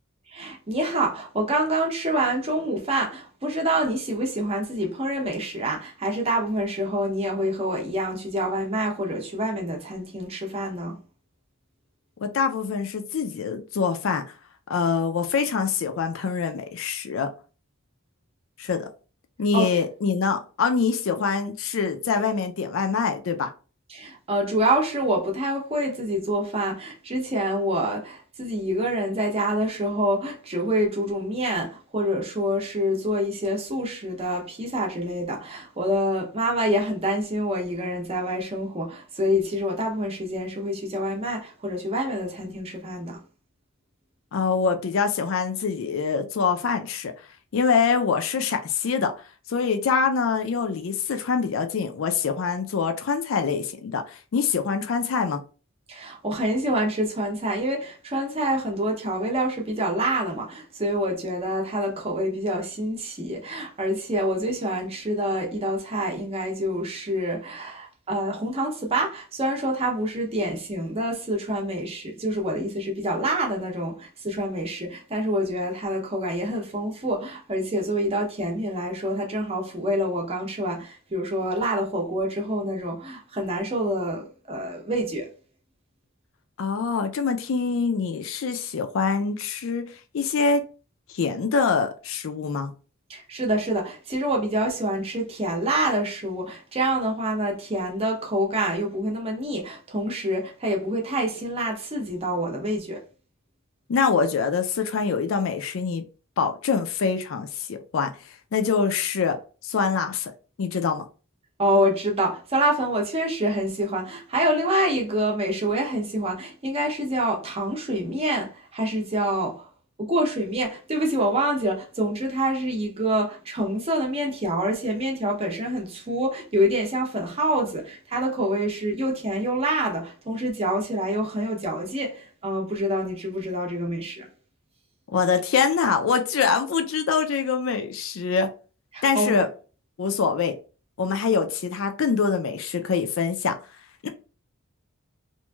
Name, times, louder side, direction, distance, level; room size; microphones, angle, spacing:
voice 1, 0.3-11.0 19.5-19.7 23.9-43.2 55.9-85.3 93.1-103.0 111.6-119.7 120.0-134.3 138.9-139.4, right 1 dB, 30° right, 0.7 m, -26 dB
voice 2, 12.2-14.2 14.7-17.3 18.6-18.9 19.4-23.5 44.3-47.1 47.5-49.1 49.5-55.4 86.6-90.6 91.1-92.7 103.9-106.0 106.4-109.4 109.6-110.3 110.6-111.0 135.1-138.5 139.0-139.5 140.0-140.5 141.0-143.6 144.0-144.1, left 5 dB, 70° left, 0.4 m, -24 dB
3.0 x 2.6 x 2.2 m
head